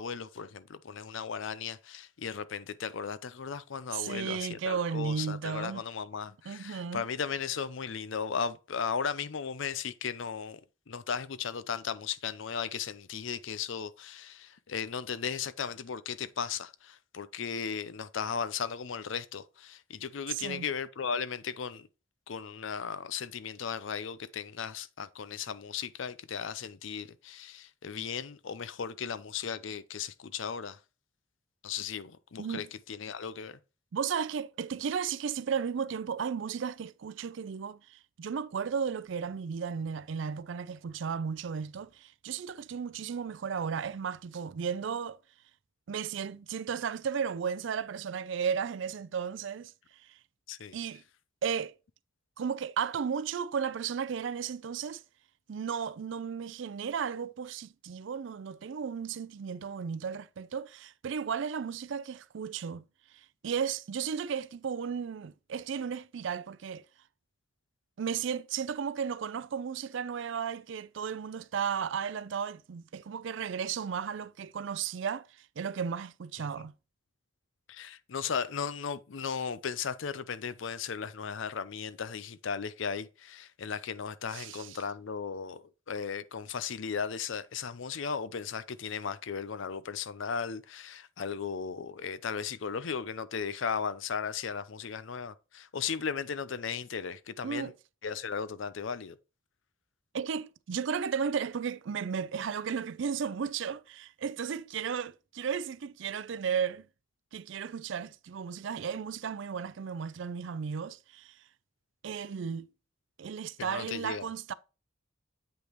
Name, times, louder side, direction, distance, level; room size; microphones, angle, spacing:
voice 1, 0.0-10.6 10.9-21.9 22.3-30.8 31.6-33.6 50.5-50.7 76.4-76.5 77.7-97.7 98.0-99.2 113.6-114.3, left 6 dB, 70° left, 0.5 m, -36 dB
voice 2, 3.9-5.8 6.5-7.0 20.3-20.7 32.4-32.7 33.9-45.2 45.9-49.7 50.1-50.2 50.7-51.0 51.4-51.7 52.4-55.0 55.5-62.8 63.4-66.8 68.0-76.7 84.3-84.8 97.4-97.7 100.1-106.9 107.3-111.4 112.0-112.7 113.2-114.5, right 7 dB, 65° right, 0.4 m, -34 dB
8.1 x 5.2 x 3.0 m
head